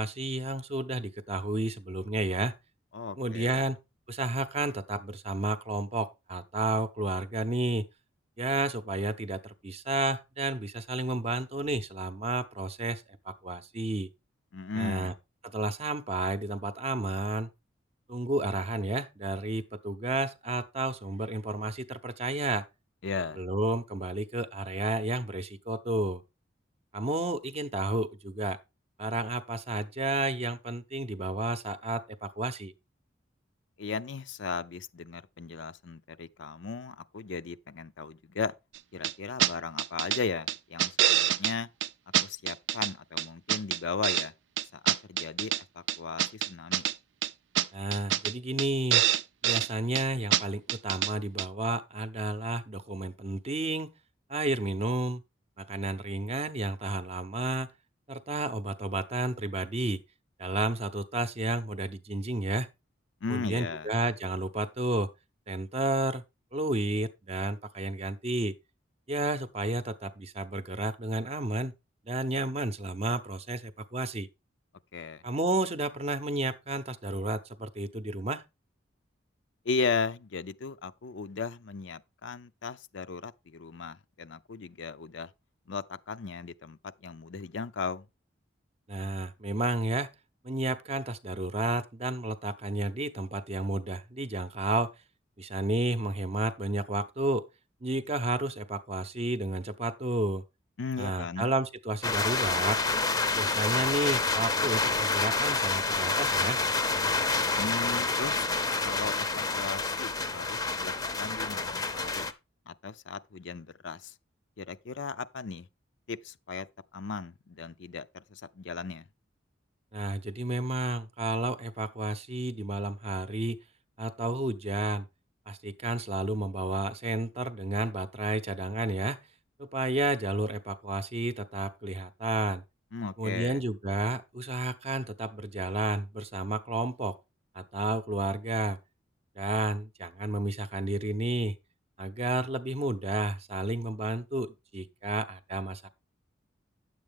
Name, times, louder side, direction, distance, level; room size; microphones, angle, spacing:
voice 1, 0.0-2.5 3.2-3.8 4.1-7.9 8.4-14.1 14.7-15.1 15.5-17.5 18.1-22.6 23.4-26.2 26.9-28.6 29.0-32.7 47.7-49.0 49.4-53.9 54.3-55.2 55.6-57.7 58.1-60.0 60.4-62.7 63.3-65.1 65.5-66.2 66.5-68.5 69.1-71.7 72.1-74.3 75.2-78.4 88.9-90.1 90.4-94.9 95.4-97.4 97.8-100.4 101.0-102.8 103.3-106.6 119.9-123.6 124.0-125.1 125.5-129.2 129.6-132.6 133.2-137.2 137.5-138.8 139.4-141.5 142.0-145.9, right 2 dB, 30° right, 0.7 m, -31 dB
voice 2, 2.9-3.6 14.5-15.2 23.0-23.4 33.8-38.5 38.9-41.7 42.2-44.3 44.7-46.8 63.2-63.9 74.9-75.2 79.6-85.3 85.7-88.1 100.8-101.5 107.6-108.5 108.8-112.3 112.7-114.1 114.6-115.7 116.1-116.7 116.9-119.0 132.9-133.6, left 4 dB, 70° left, 0.5 m, -36 dB
sound 1, 39.0-39.1 39.4-39.5 39.8-40.2 40.5-41.5 41.8-41.9 42.1-42.9 43.2-44.3 44.6-45.6 45.9-46.9 47.2-47.3 47.5-47.7 47.9-48.3 48.6-48.7 48.9-49.7 49.9-50.0 50.3-50.4 50.7-51.1 51.4-51.5, right 11 dB, 75° right, 0.4 m, -26 dB
rain on tinroof, 102.0-112.3, left 3 dB, 20° left, 0.6 m, -28 dB
9.8 x 7.6 x 3.5 m
head